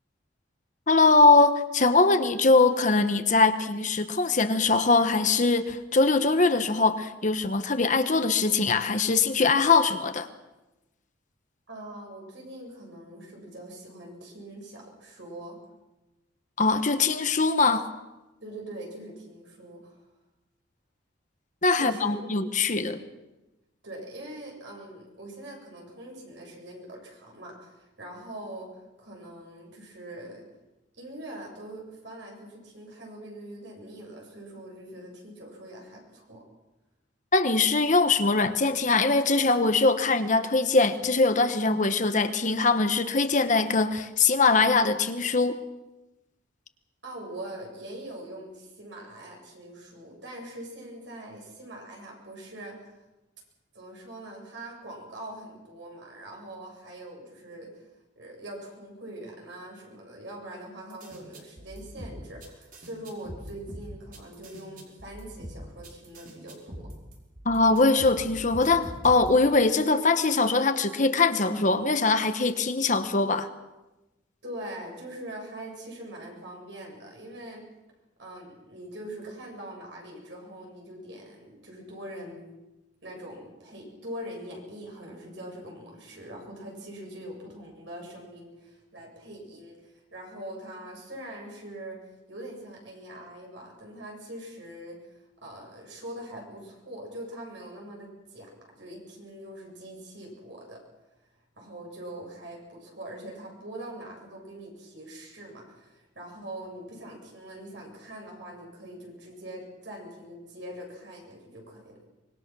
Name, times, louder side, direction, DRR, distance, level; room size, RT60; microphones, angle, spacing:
voice 1, 0.9-10.3 16.6-17.9 21.6-23.0 37.3-45.6 67.4-73.5, left 3 dB, 40° left, 9 dB, 1.1 m, -22 dB
voice 2, 11.7-15.6 18.4-20.1 21.8-22.3 22.7-22.8 23.8-30.4 30.9-36.4 47.0-53.0 53.7-57.8 58.1-66.9 74.4-77.6 78.2-82.4 83.0-100.8 101.6-112.0, right 1 dB, 65° right, 0 dB, 8.0 m, -43 dB
sound 1, 60.9-69.5, equal, 45° right, 4.7 m, -42 dB
25.0 x 21.5 x 6.3 m, 1.0 s
head